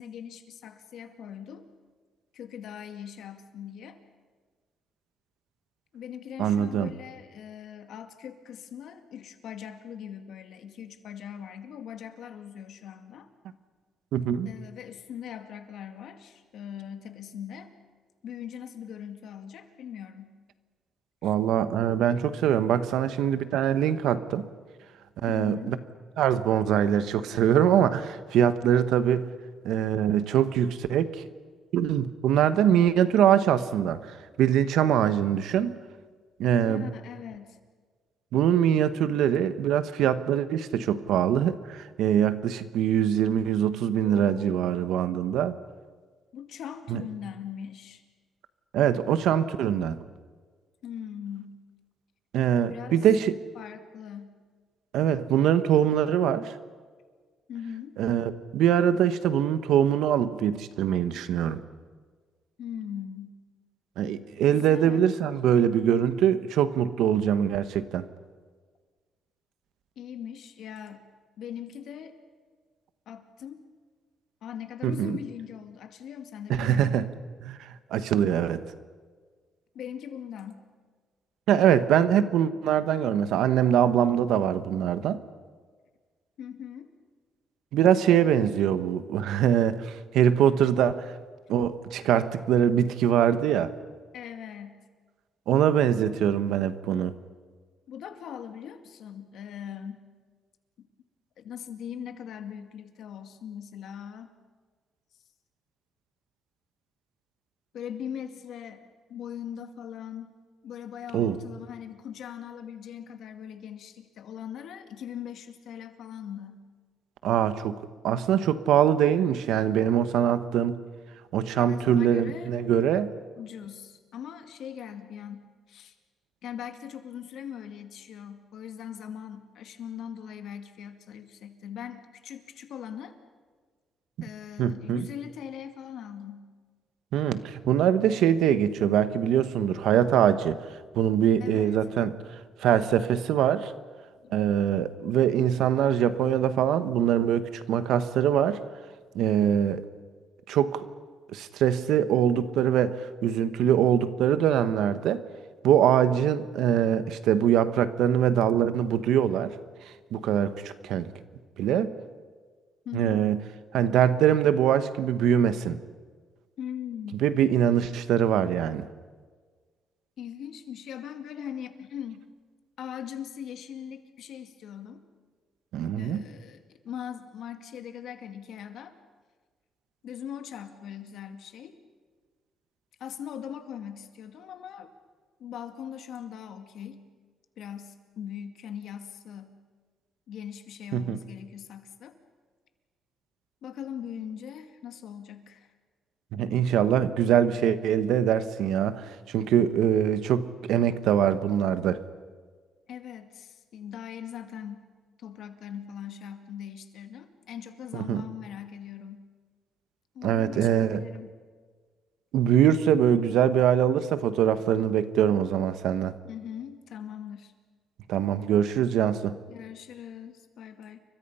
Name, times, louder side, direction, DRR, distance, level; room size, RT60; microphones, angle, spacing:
voice 1, 0.0-1.7 2.3-4.0 5.9-13.3 14.4-17.7 18.2-20.4 21.2-21.3 25.3-25.8 36.7-37.6 44.0-44.5 46.3-48.0 50.8-51.6 52.6-53.0 53.6-54.4 57.5-58.0 62.6-63.4 64.5-65.1 70.0-71.1 71.4-72.2 73.1-73.6 74.4-77.0 79.7-80.7 86.4-86.9 94.1-94.8 97.9-100.1 100.8-100.9 101.4-104.4 107.7-108.8 109.1-110.4 110.6-116.6 121.6-122.5 123.4-125.9 126.4-133.2 134.2-136.5 141.4-141.9 144.2-144.4 162.9-163.2 166.6-167.2 170.2-172.3 172.8-175.0 176.0-179.0 180.0-181.8 183.0-184.9 185.4-187.0 187.6-189.6 190.3-192.1 193.6-195.7 202.9-204.9 205.2-209.3 210.1-211.3 216.2-217.5 219.5-221.0, left 9 dB, 75° left, 7 dB, 2.2 m, -40 dB
voice 2, 6.4-6.9 14.1-14.5 21.2-24.5 25.2-25.8 26.2-29.3 29.6-31.2 31.7-35.7 36.4-36.9 38.3-45.6 46.9-47.0 48.7-50.0 52.3-53.3 54.9-56.6 58.0-61.6 64.0-68.1 74.8-75.2 76.5-77.1 77.4-78.6 81.5-85.2 87.7-91.1 91.5-93.7 95.5-97.1 111.1-111.4 117.2-117.8 118.0-120.8 121.3-123.1 134.6-135.1 137.1-140.6 140.9-142.2 142.6-143.7 144.3-148.6 149.1-149.8 150.5-150.8 151.3-155.2 155.6-159.5 160.1-161.1 161.6-161.9 162.9-163.4 163.7-165.8 167.1-168.9 175.7-176.3 190.9-191.2 196.3-202.0 207.9-208.2 210.2-211.1 212.3-216.1 218.1-219.3, right 9 dB, 85° right, 12 dB, 1.2 m, -23 dB
29.5 x 24.0 x 5.7 m, 1.5 s
cardioid pair, 90°, 0 cm